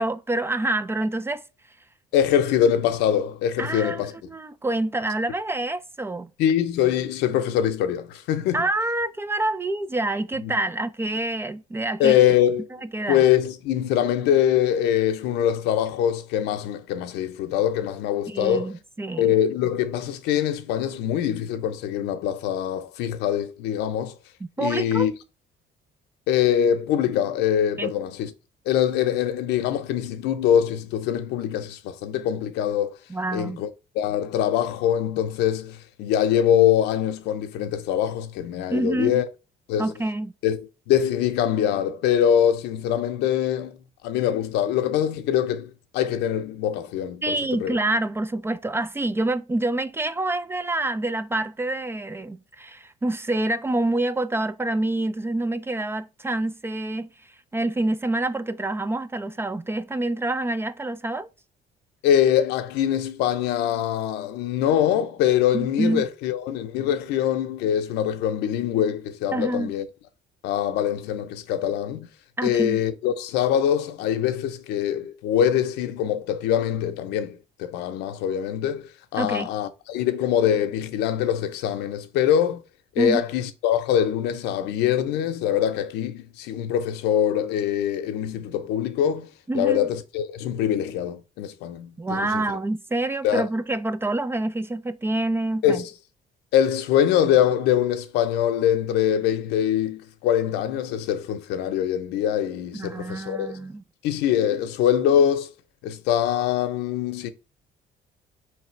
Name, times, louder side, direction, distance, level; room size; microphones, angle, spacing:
voice 1, 0.0-1.4 3.6-4.0 4.3-6.3 8.5-12.2 12.8-13.2 18.3-19.3 24.6-25.1 27.8-27.9 33.1-33.6 38.7-39.2 39.8-40.3 47.2-57.1 57.5-61.3 65.5-66.0 69.3-69.7 72.4-72.8 79.2-79.5 83.0-83.2 89.5-89.9 92.0-95.8 102.7-103.8, right 2 dB, 15° right, 0.3 m, -27 dB
voice 2, 2.1-4.1 6.4-8.7 10.4-10.6 12.0-12.7 13.1-18.7 19.2-24.2 24.6-25.1 26.3-28.3 28.7-33.0 33.3-33.7 33.9-39.3 39.7-39.9 40.4-43.8 44.0-47.8 62.0-69.9 70.4-72.1 72.4-82.6 82.9-89.3 89.5-92.4 93.2-93.5 95.6-95.9 96.5-103.5 104.0-105.5 105.8-107.3, left 10 dB, 90° left, 0.7 m, -23 dB
4.8 x 3.2 x 3.2 m
cardioid pair, 110°, 17 cm